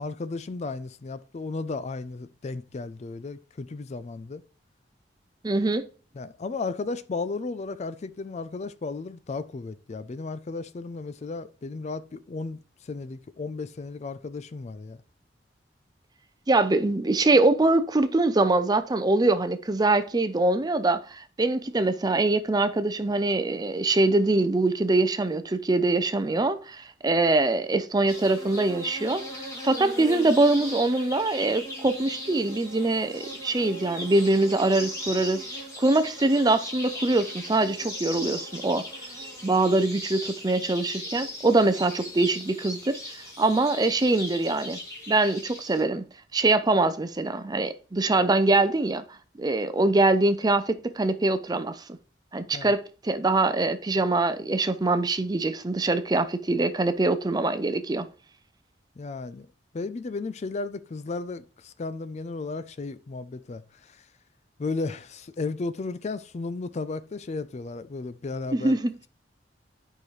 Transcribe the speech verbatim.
Arkadaşım da aynısını yaptı. Ona da aynı denk geldi öyle. Kötü bir zamandı. Hı hı. Yani ama arkadaş bağları olarak erkeklerin arkadaş bağları daha kuvvetli ya. Benim arkadaşlarımla mesela benim rahat bir on senelik, on beş senelik arkadaşım var ya. Ya be- şey o bağı kurduğun zaman zaten oluyor hani kız erkeği de olmuyor da benimki de mesela en yakın arkadaşım hani e, şeyde değil bu ülkede yaşamıyor Türkiye'de yaşamıyor. E, Estonya tarafında yaşıyor. Fakat bizim de bağımız onunla e, kopmuş değil. Biz yine şeyiz yani birbirimizi ararız sorarız. Kurmak istediğinde aslında kuruyorsun sadece çok yoruluyorsun o bağları güçlü tutmaya çalışırken. O da mesela çok değişik bir kızdır. Ama e, şeyimdir yani. Ben çok severim. Şey yapamaz mesela. Hani dışarıdan geldin ya. E, o geldiğin kıyafette kanepeye oturamazsın. Hani Ha. çıkarıp te- daha e, pijama, eşofman bir şey giyeceksin. Dışarı kıyafetiyle kanepeye oturmaman gerekiyor. Yani ve bir de benim şeylerde kızlarda kıskandığım genel olarak şey muhabbet var. Böyle su- evde otururken sunumlu tabakta şey atıyorlar böyle beraber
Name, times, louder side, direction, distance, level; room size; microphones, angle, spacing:
voice 1, 0.0-4.4 6.2-12.6 12.9-15.0 52.5-52.7 59.0-59.5 59.7-63.9 64.6-68.8, left 3 dB, 40° left, 0.4 m, -34 dB
voice 2, 5.4-5.9 16.5-29.2 29.6-35.5 35.8-38.8 39.4-43.0 43.4-44.8 45.1-46.0 46.3-49.0 49.4-51.8 52.3-58.1 68.5-68.9, right 2 dB, 25° right, 0.5 m, -23 dB
sound 1, 28.1-45.8, equal, 20° left, 2.5 m, -38 dB
11.0 x 4.9 x 3.1 m
head